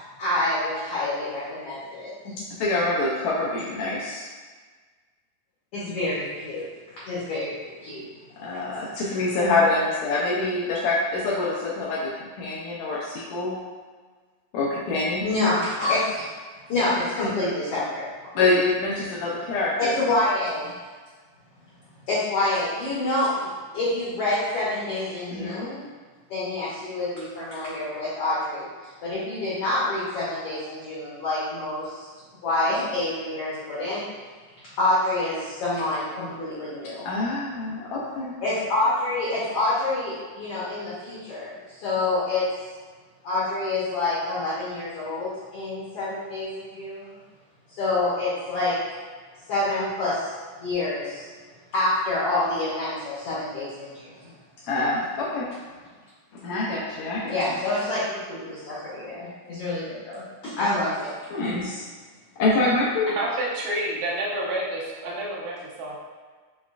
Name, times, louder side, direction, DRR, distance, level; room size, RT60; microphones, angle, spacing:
voice 1, 0.2-2.3 5.7-6.7 7.1-8.0 15.2-16.2 16.7-18.0 19.8-20.7 22.1-25.8 26.3-32.1 32.4-34.0 34.8-37.0 38.4-42.5 43.2-47.2 47.7-48.8 49.5-50.3 50.6-51.3 51.7-54.3 57.3-61.2 63.1-63.2, left 2 dB, 70° left, -9 dB, 1.4 m, -27 dB
voice 2, 2.6-4.3 8.4-13.6 14.5-15.2 18.3-19.9 25.3-25.7 37.0-38.3 54.7-55.5 56.4-57.3 61.3-61.8 62.4-63.1, left 2 dB, 90° left, -6 dB, 1.5 m, -25 dB
voice 3, 63.2-66.0, right 1 dB, 85° right, -4 dB, 2.4 m, -29 dB
6.7 x 2.3 x 2.4 m, 1.5 s
omnidirectional pair, 3.8 m